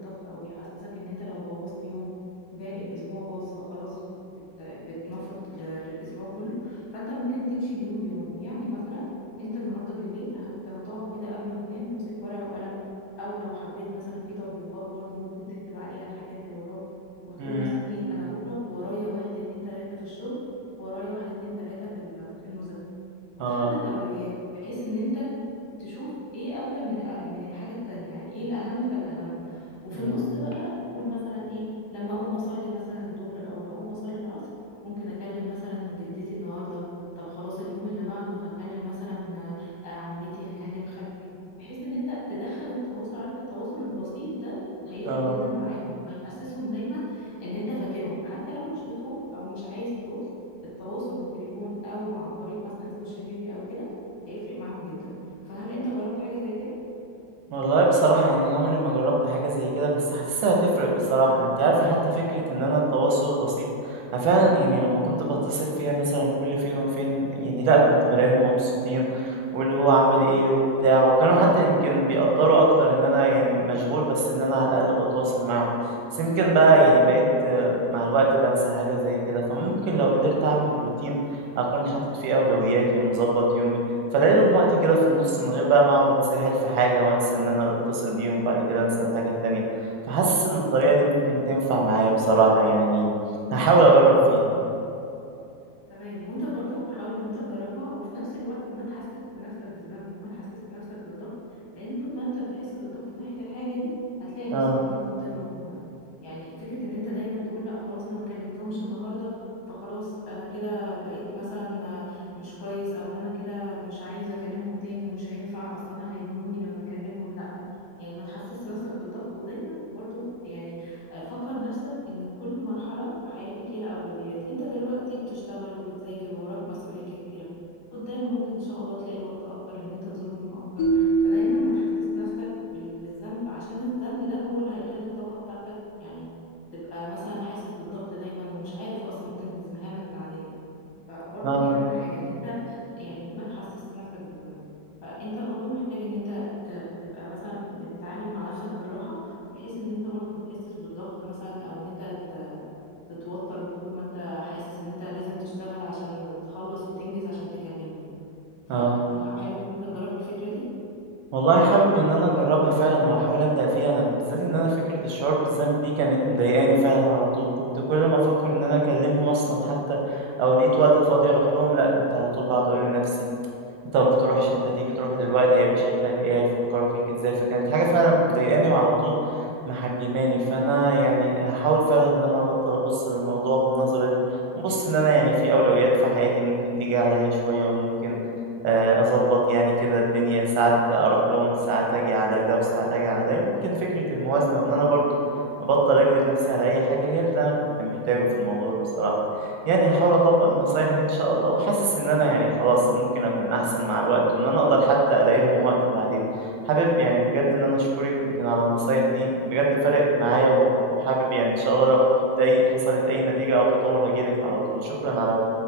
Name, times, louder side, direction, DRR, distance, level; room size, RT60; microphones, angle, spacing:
voice 1, 0.0-2.1 2.5-4.0 4.6-9.0 9.4-12.7 13.2-16.8 17.3-20.3 20.8-22.7 23.5-24.3 24.6-25.3 25.8-31.6 31.9-34.4 34.8-36.8 37.2-41.3 41.5-50.2 50.8-53.8 54.3-55.1 55.5-56.7 88.7-88.8 95.9-101.3 101.7-103.9 104.2-105.8 106.2-109.3 109.7-117.5 118.0-127.5 127.9-136.3 136.7-140.5 141.1-144.6 145.0-152.6 153.2-158.1 158.7-160.7 177.5-177.7 188.1-188.2, left 1 dB, 85° left, -8 dB, 2.1 m, -34 dB
voice 2, 17.4-17.8 23.4-23.7 30.0-30.3 45.0-45.4 57.5-75.7 76.2-81.2 81.6-83.8 84.1-89.6 90.1-93.1 93.5-94.5 104.5-104.8 141.4-141.8 158.7-159.1 161.3-173.0 173.9-179.2 179.6-188.1 188.6-195.2 195.6-212.1 212.4-215.4, right 2 dB, 90° right, -1 dB, 1.4 m, -21 dB
sound 1, 130.8-132.9, right 1 dB, 65° left, 0.9 m, -24 dB
5.2 x 2.1 x 4.0 m, 2.7 s
omnidirectional pair, 2.1 m